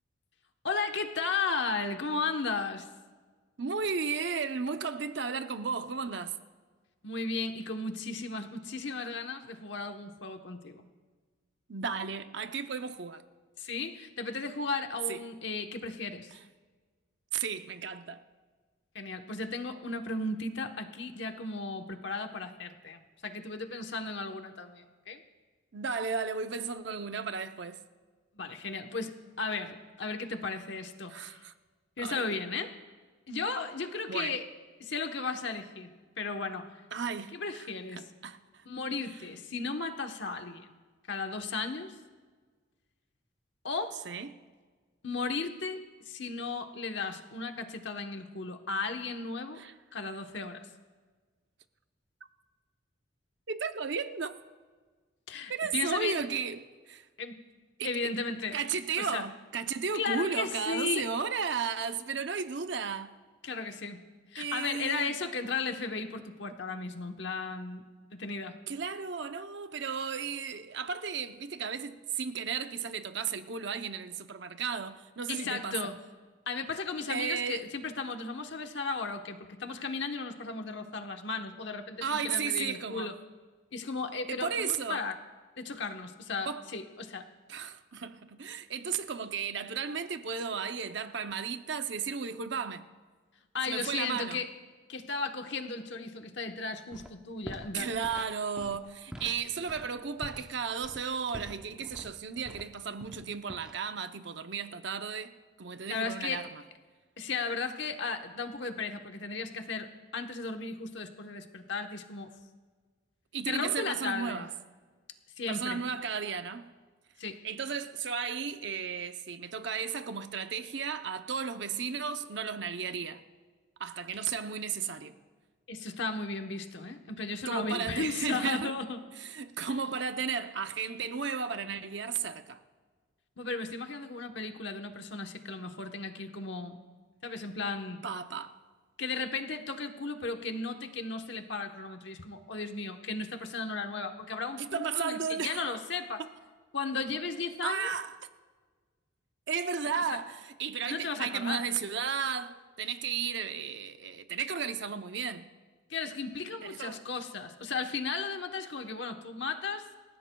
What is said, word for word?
Hola, ¿qué tal? ¿Cómo andas? Muy bien, muy contenta de hablar con vos. ¿Cómo andás? Muy bien y con muchísimas, muchísimas ganas de jugar algún juego contigo. Dale, ¿a qué podemos jugar? ¿Sí? ¿Te apetece jugar a un Sí, eh, ¿qué prefieres? sí, me encanta. Genial, pues ya tengo una preguntita aquí ya como preparada para hacerte. O sea que te vete pensando en alguna también, ¿ok? Dale, dale, voy pensando alguna para después. Vale, genial. Pues a ver, a ver qué te parece esto. Piénsalo Ay, bien, ¿eh? Yo, yo creo bueno. que sé lo que vas a elegir, pero bueno, Ay, ¿qué prefieres? ¿Morirte si no matas a alguien cada dos años o sí. morirte si no le das una cachetada en el culo a alguien nuevo cada doce horas? Me estás jodiendo. Pero es Piensa obvio bien, que. eh, evidentemente, o sea, Cacheteo. Cacheteo claro que culo cada doce sí, horas. Pero no hay duda. claro que sí. A ver, era Eh, eso que entra el F B I por tu puerta ahora mismo, en plan, detenida. Claro, no, pero eh, aparte, viste que a veces sin querer quizás le tocas el culo a alguien en el supermercado. No sé si te pasa. Exacto. A mí me pasa con mis amigas que Eh, siempre estamos, ¿nos vamos a besar ahora o qué? Porque estamos caminando y no nos pasamos de rozar las manos o de repente sin Ay, querer sí, le doy en sí, es el como. culo. Y es como, eh, eh, por pero podemos eso. parar de chocarnos. O sea, Vos- sí, o sea, Entonces, como que naturalmente puedo ahí eh, dar palmaditas y decir, uy, disculpame. Se ay, me lo fue la siento, mano. que, que estaba cogiendo el chorizo que está detrás justo tuya. En plan, Claro. Eh, solo me preocupa que es cada doce horas y que, qué sé yo, si un día querés pasar mucho tiempo en la cama, tipo dormir hasta tarde, como que te la deje verdad con es una alarma. que, sí, la verdad es que ah, da un poco de pereza porque tendrías que hacer antes de dormir y justo después de despertarte. Y es como, uf, Y te tienen que rompe ser la personas tarde. nuevas. Personas Siempre. nuevas cada día, ¿no? Sí. Entonces yo ahí, eh, si me toca esa como estrategia, a todos los vecinos no los nalguearía, hasta que no sea muy necesario. Esto estaba muy bien visto, ¿eh? En plan, yo eso no lo Como había para tener, pensado. como para tener a gente nueva para nalguear cerca. Bueno, pero me estoy imaginando como una película de una persona así que a lo mejor tenga que ir como, ¿sabes? En plan, Papá. que de repente toque el culo, pero que note que no se le para el cronómetro. Y es como, oh Dios mío, que nuestra persona no era nueva. Porque habrá un ¿Qué está punto en el pasando? que ya no lo sepas. Cuando lleves diez años, Es o verdad. sea, Y pero ahí no te, te vas a ahí te mudas de acordar. ciudad, tenés que ir, eh, eh, tenés que organizarlo muy bien. Claro, es que implica muchas Eso. cosas. O sea, al final lo de matar es como que, bueno, tú matas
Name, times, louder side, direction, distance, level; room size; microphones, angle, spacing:
voice 1, 0.6-2.9 7.0-10.8 13.6-16.3 18.9-25.2 28.3-29.1 29.4-31.4 32.0-32.7 33.3-34.4 34.8-35.9 36.2-36.6 37.3-38.0 38.6-40.7 41.1-41.9 43.6-44.0 45.0-45.8 46.0-49.6 49.9-50.7 55.3-56.2 57.2-57.4 57.8-58.6 59.0-59.2 59.9-61.0 63.4-64.0 64.3-67.8 68.1-68.5 75.3-76.0 76.5-83.1 83.7-85.2 85.6-87.2 93.5-94.5 94.9-97.9 105.9-106.4 107.2-112.3 113.5-114.5 115.4-115.8 117.2-117.4 125.7-129.0 133.4-136.8 137.2-138.0 139.0-146.2 146.7-147.9 149.9-150.2 150.9-151.6 155.9-159.9, left 4 dB, 60° left, 1.1 m, -35 dB
voice 2, 3.6-6.4 11.7-13.2 15.1-15.2 16.3-16.4 17.3-18.2 25.7-27.8 31.1-31.5 32.0-32.2 34.1-34.4 36.9-37.4 37.9-38.6 44.0-44.4 49.6-49.7 53.5-54.4 55.5-57.0 57.8-58.1 58.5-63.1 64.4-65.1 68.7-75.9 77.1-77.7 82.0-83.1 84.3-85.1 86.5-86.6 87.5-92.8 93.7-94.4 97.7-105.3 105.6-106.6 113.3-114.5 115.5-116.7 117.4-123.2 123.8-125.1 127.5-128.7 129.2-132.6 138.0-138.6 144.6-145.8 147.6-148.2 149.5-155.5 156.6-157.0, right 6 dB, 60° right, 0.7 m, -34 dB
sound 1, 96.9-97.1 97.4-102.7 103.0-103.7, equal, 5° right, 0.7 m, -46 dB
27.0 x 15.5 x 2.3 m
head